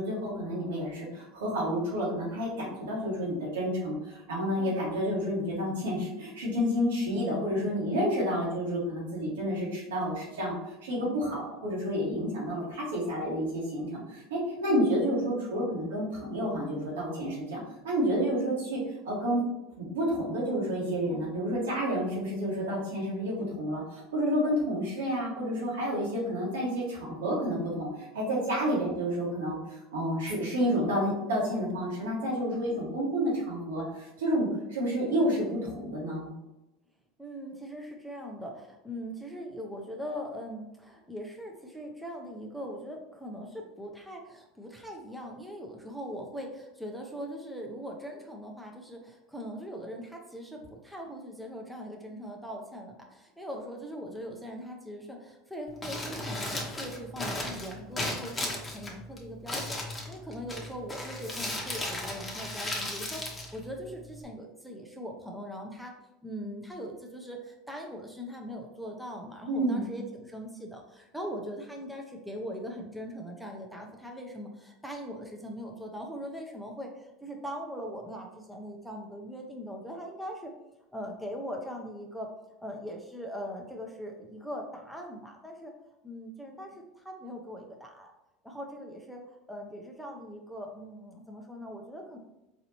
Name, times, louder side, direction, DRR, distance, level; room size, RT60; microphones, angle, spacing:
voice 1, 0.0-19.4 19.8-36.3 69.5-69.8, equal, 90° right, -4 dB, 1.5 m, -30 dB
voice 2, 37.2-65.9 66.2-80.5 80.9-82.3 82.6-85.7 86.0-88.1 88.4-89.2 89.5-92.2, equal, ahead, 0 dB, 0.6 m, -41 dB
Crumpling crinkling, 55.7-64.2, left 1 dB, 15° left, 0.9 m, -36 dB
4.2 x 2.7 x 2.8 m, 0.95 s
hypercardioid pair, 95°, 0 cm